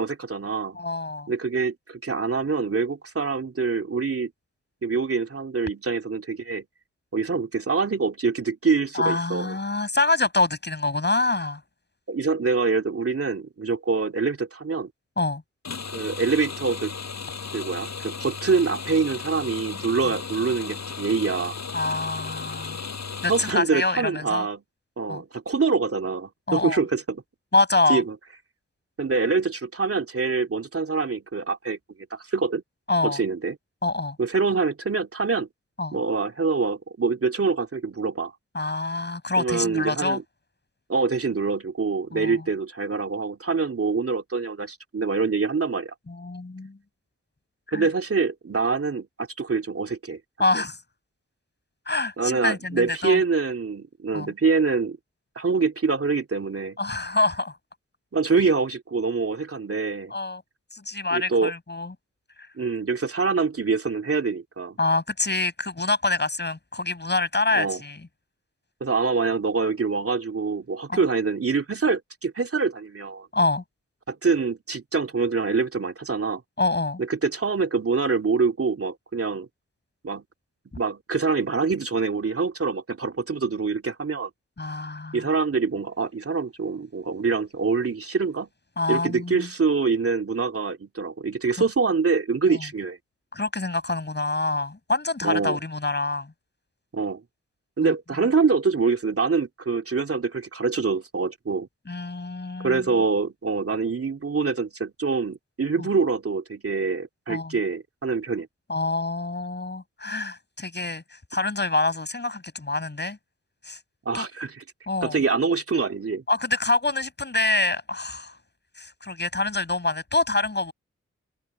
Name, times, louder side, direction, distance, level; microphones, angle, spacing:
voice 1, 0.0-0.8 1.3-4.3 4.8-6.6 7.1-9.6 12.1-14.9 15.9-17.0 17.5-21.5 23.2-24.6 25.0-27.2 27.9-28.2 29.0-31.8 32.1-32.6 33.0-33.6 34.2-35.5 35.9-38.3 39.4-40.2 40.9-45.9 47.7-50.2 52.2-55.0 55.3-56.8 58.1-60.1 61.1-61.5 62.6-64.8 67.5-67.8 68.8-73.3 74.1-76.4 77.0-79.5 80.0-80.2 80.8-84.3 85.1-88.5 88.9-93.0 95.2-95.6 96.9-97.2 97.8-101.7 102.6-108.5 114.0-114.6 115.0-116.2, right 4 dB, 50° right, 2.9 m, -25 dB
voice 2, 0.7-1.3 8.9-11.6 15.2-15.4 21.7-22.8 23.2-24.0 24.3-24.5 25.1-25.2 26.5-26.8 27.5-28.0 32.9-33.2 33.8-34.2 35.8-36.0 38.5-40.2 42.1-42.3 46.1-46.8 47.7-47.9 50.4-50.8 51.9-53.2 54.1-54.3 56.8-57.5 60.1-60.4 60.7-61.9 64.8-68.0 70.9-71.0 73.3-73.6 76.6-77.0 84.6-85.3 88.8-89.5 92.5-92.6 93.3-96.3 97.8-97.9 101.9-102.8 105.8-105.9 107.3-107.6 108.7-111.0 111.3-113.2 113.7-113.8 114.1-114.2 114.9-115.2 116.3-118.4 118.8-120.7, left 3 dB, 35° left, 7.7 m, -25 dB
sound 1, 15.6-23.7, left 5 dB, 60° left, 7.6 m, -35 dB
supercardioid pair, 40°, 30 cm